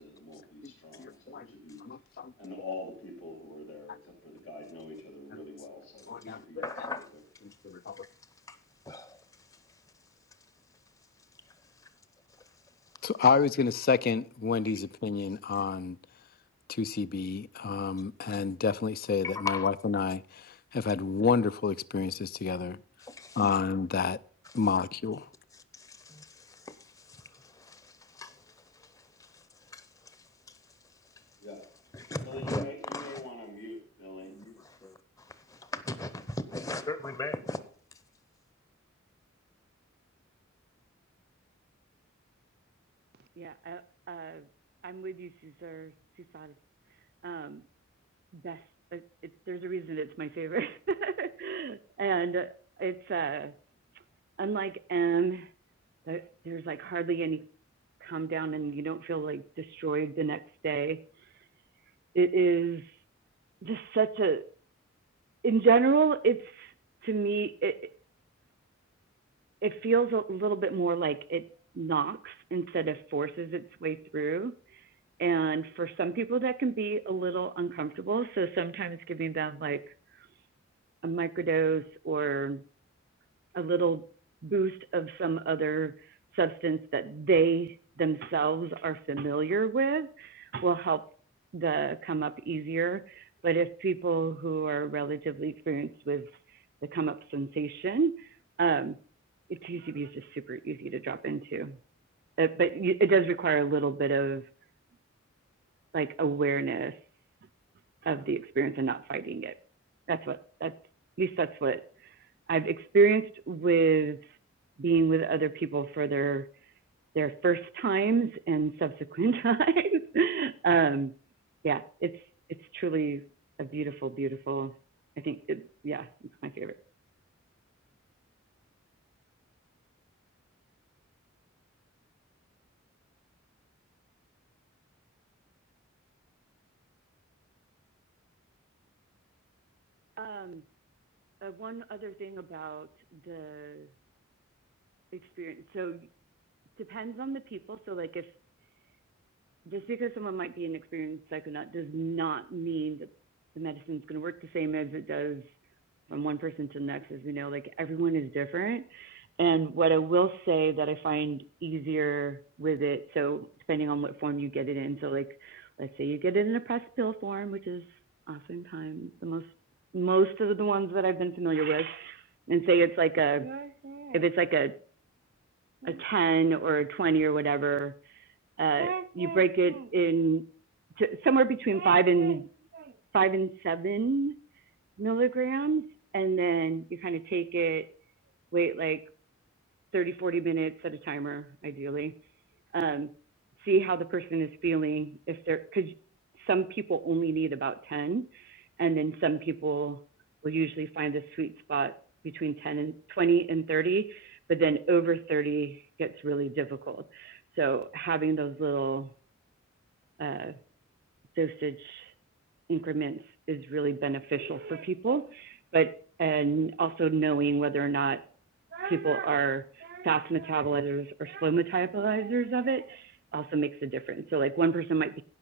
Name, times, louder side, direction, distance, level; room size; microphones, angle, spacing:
voice 1, 0.0-1.8 2.4-7.2 31.4-31.7 32.2-34.3, left 2 dB, 85° left, 6.0 m, -44 dB
voice 2, 1.0-1.5 1.9-2.3 6.1-6.7 7.6-8.1 13.0-16.0 16.7-22.8 23.4-24.2 24.5-25.3, left 5 dB, 45° left, 0.4 m, -29 dB
voice 3, 6.6-7.1 8.5-8.6 8.9-9.2 13.0-13.1 19.2-19.7 23.0-23.5 25.5-30.6 31.9-33.2 34.2-37.6, left 2 dB, 15° left, 0.8 m, -39 dB
voice 4, 43.4-43.8 44.1-44.4 44.8-45.9 46.3-46.5 47.2-47.6 48.4-48.6 48.9-49.0 49.5-52.5 52.8-53.5 54.4-55.5 56.1-57.4 58.0-61.0 62.1-62.8 63.6-64.4 65.4-66.7 67.0-67.8 69.6-71.4 71.8-74.5 75.2-79.8 81.0-82.6 83.5-84.0 84.4-85.9 86.3-91.0 91.5-96.2 96.8-98.3 98.6-99.0 99.6-101.8 102.4-104.4 105.9-106.9 108.0-109.5 110.1-110.7 111.2-111.8 112.5-114.2 114.8-116.4 117.1-121.1 121.6-122.1 122.5-123.2 123.6-124.7 125.2-126.1 126.4-126.8 140.2-140.6 141.4-142.9 143.3-143.9 145.4-146.1 146.9-148.2 149.7-153.1 153.6-155.4 156.1-167.8 168.3-169.4 169.9-172.2 172.5-174.7 175.8-177.9 178.6-180.4 181.0-182.5 182.7-184.4 185.0-185.9 186.1-187.9 188.5-189.0 189.9-192.1 192.7-193.1 193.6-195.9 196.4-200.0 200.4-201.9 202.2-209.1 210.2-210.6 211.4-212.1 212.7-213.2 213.5-215.9 216.2-218.2 218.7-225.2, right 5 dB, 50° right, 0.5 m, -29 dB
16.5 x 5.9 x 5.6 m
head